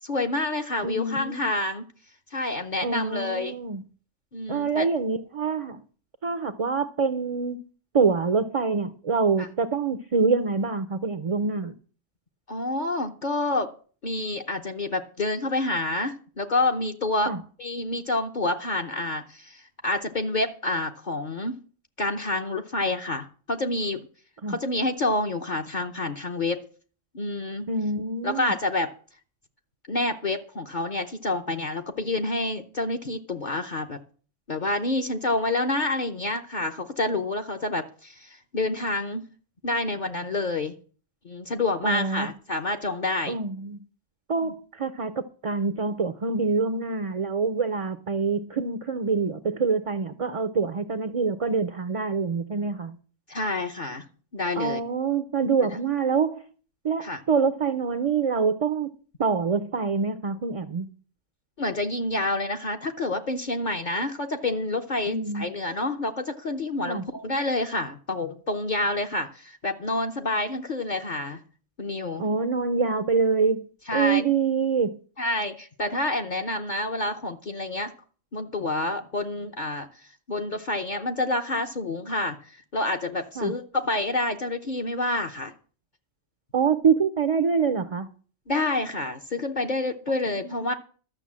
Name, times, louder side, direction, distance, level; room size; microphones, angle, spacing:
voice 1, 0.0-1.8 2.3-3.6 4.3-4.9 9.4-9.5 12.5-13.7 14.0-17.3 17.6-21.6 22.0-24.0 24.5-26.6 27.1-27.7 28.2-28.9 29.9-34.0 34.5-39.2 39.6-40.7 41.2-43.4 44.4-44.5 53.3-54.0 54.3-54.8 55.7-55.8 57.0-57.2 61.6-71.4 71.8-72.2 73.9-74.2 75.2-77.9 78.3-79.9 80.3-85.5 88.5-90.7, left 2 dB, 45° left, 0.9 m, -28 dB
voice 2, 0.8-1.5 2.8-3.8 4.5-5.8 6.2-7.6 7.9-11.7 17.3-17.4 24.4-24.6 27.7-28.5 41.8-42.3 43.3-43.8 44.3-53.0 54.6-56.4 56.8-58.9 59.2-60.9 65.1-65.5 66.9-67.0 72.2-73.7 73.9-75.0 83.4-83.5 86.5-88.1, right 5 dB, 40° right, 0.5 m, -25 dB
12.5 x 6.4 x 7.4 m
omnidirectional pair, 1.2 m